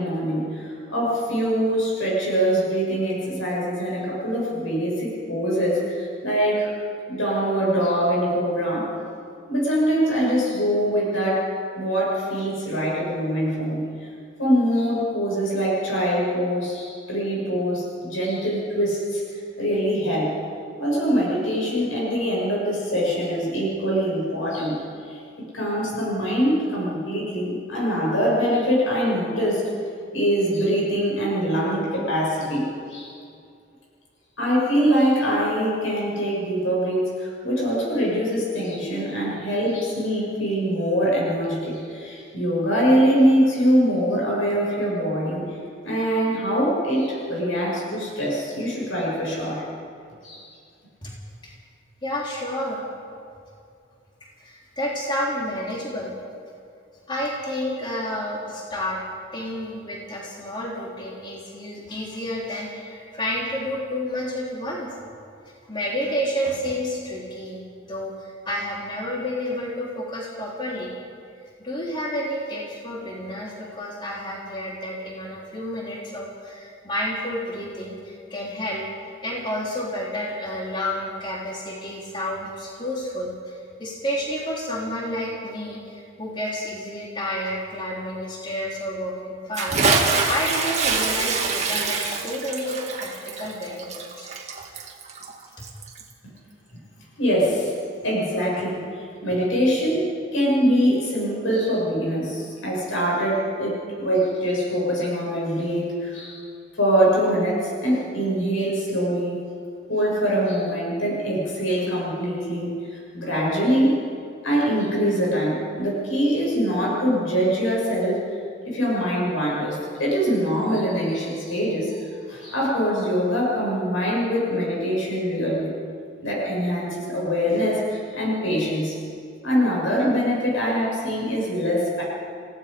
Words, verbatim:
morning. A few stretches, breathing exercises, and a couple of basic poses like downward dog and cobra. But sometimes I just go with that what feels right at the moment for me. For more poses like child pose, tree pose, gentle twists really help. Also, meditation at the end of the session is equally important. It calms the mind completely. Another benefit I noticed is breathing and lung capacity. I feel like I can take deeper breaths, which also reduces tension and helps me feel more energetic. Yoga really makes you more aware of your body and how it reacts to stress. You should try it for sure. Yeah, sure. That sounds manageable. I think uh, starting with a small routine is u- easier than trying to do too much at once. Meditation seems tricky, though I have never been able to focus properly. Do you have any tips for beginners? Because I have read that even a few minutes of mindful breathing can help, and also better uh, lung capacity sounds useful, especially for someone like me who gets easily tired climbing stairs or walking fast. I didn't realize yoga had so many practical benefits. Yes, exactly. Meditation can be simple for beginners. I started it with just focusing on my breath for two minutes and inhale slowly, hold for a moment, then exhale completely. Gradually, I increase the time. The key is not to judge yourself if your mind wanders. It is normal in the initial stages. Of course, yoga combined with meditation really that enhances awareness and patience. Another benefit I have seen is less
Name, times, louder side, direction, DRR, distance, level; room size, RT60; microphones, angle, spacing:
voice 1, 0.0-6.7 7.1-8.9 9.5-11.5 11.8-14.1 14.4-20.4 20.8-29.7 30.1-33.1 34.4-45.4 45.8-49.6 50.2-50.4 96.2-96.3 97.2-97.7 98.0-98.8 99.2-106.4 106.8-109.4 109.9-113.9 114.4-118.2 118.6-122.0 122.3-125.7 126.2-129.0 129.4-132.0, equal, 85° left, -4 dB, 7.1 m, -23 dB
voice 2, 52.0-52.8 54.4-56.1 57.1-59.0 59.3-65.0 65.6-70.9 71.6-94.3, equal, 25° left, -4 dB, 3.5 m, -30 dB
Bathtub (filling or washing) / Splash splatter, 89.5-96.1, right 4 dB, 35° right, 2.0 m, -25 dB
30.0 x 16.5 x 5.3 m, 2.4 s
head